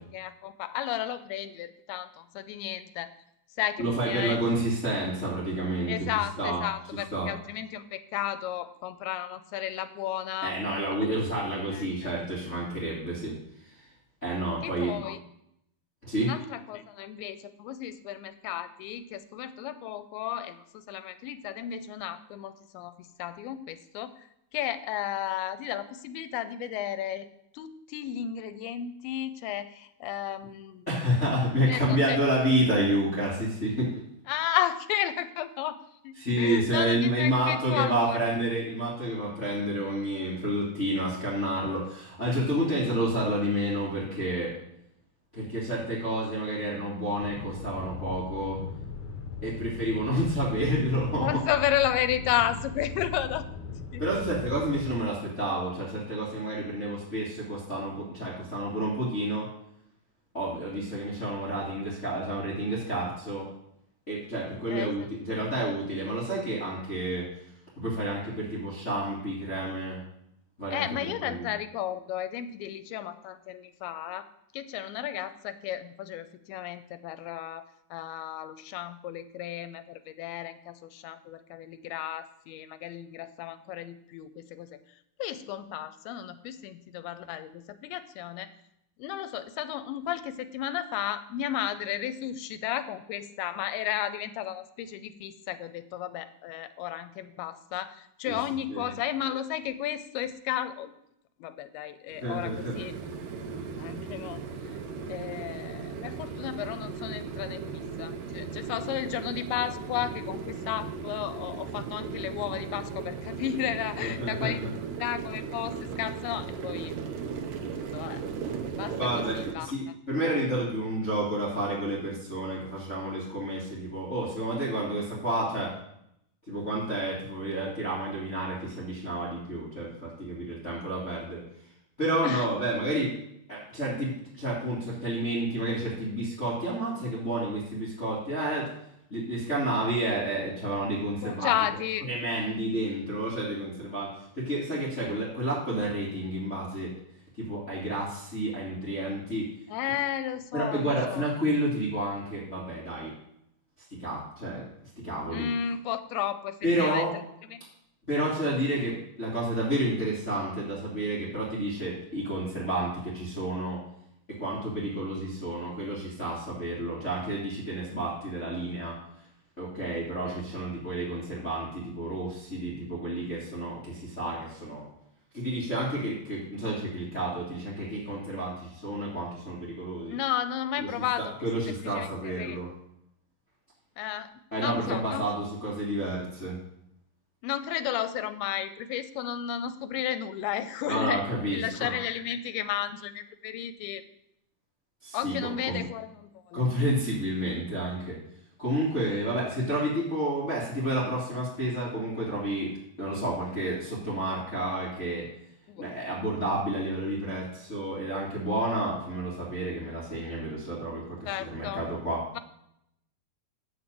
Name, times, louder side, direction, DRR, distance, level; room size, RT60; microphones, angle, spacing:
voice 1, 0.0-3.1 3.6-4.4 5.9-10.6 11.1-11.2 11.7-12.1 14.6-15.2 16.2-27.3 27.5-30.8 31.7-32.2 34.3-38.3 51.2-53.5 53.9-54.0 64.7-65.1 70.7-74.3 74.5-77.7 77.9-84.8 85.2-88.5 89.0-100.9 101.4-102.9 103.8-104.8 105.1-114.7 115.0-116.9 117.9-118.2 118.8-119.7 132.2-132.5 141.2-142.1 149.7-151.3 155.3-157.2 157.5-157.6 170.3-170.4 180.1-182.6 184.0-184.3 184.6-185.3 187.4-194.0 195.1-196.7 205.7-205.8 211.3-211.9 212.3-212.4, left 11 dB, 85° left, 12 dB, 2.6 m, -33 dB
voice 2, 3.8-6.1 6.4-6.6 7.1-7.3 10.4-13.4 14.2-15.0 16.0-16.3 30.9-33.9 36.2-44.5 45.3-48.6 49.4-51.3 54.0-59.5 60.3-63.5 64.1-67.3 67.8-70.0 70.6-70.8 71.2-71.5 98.3-98.4 98.7-98.9 102.2-102.7 114.0-114.7 119.0-125.7 126.5-131.4 132.0-133.1 133.5-138.7 139.1-141.5 142.1-146.9 147.4-149.5 150.5-153.1 154.0-154.6 155.0-155.5 156.6-157.1 158.1-163.8 164.3-169.0 169.6-174.8 175.3-180.2 180.8-180.9 181.4-182.7 184.5-186.5 190.9-191.9 195.0-195.4 195.7-195.8 196.5-198.2 198.6-202.7 203.0-205.3 205.8-212.2, right 1 dB, 25° left, -6 dB, 1.7 m, -30 dB
sound 1, 47.2-55.0, left 5 dB, 60° left, 2.3 m, -38 dB
sound 2, 102.1-119.5, right 6 dB, 70° right, 2.1 m, -37 dB
7.1 x 6.6 x 7.4 m, 0.76 s
omnidirectional pair, 4.5 m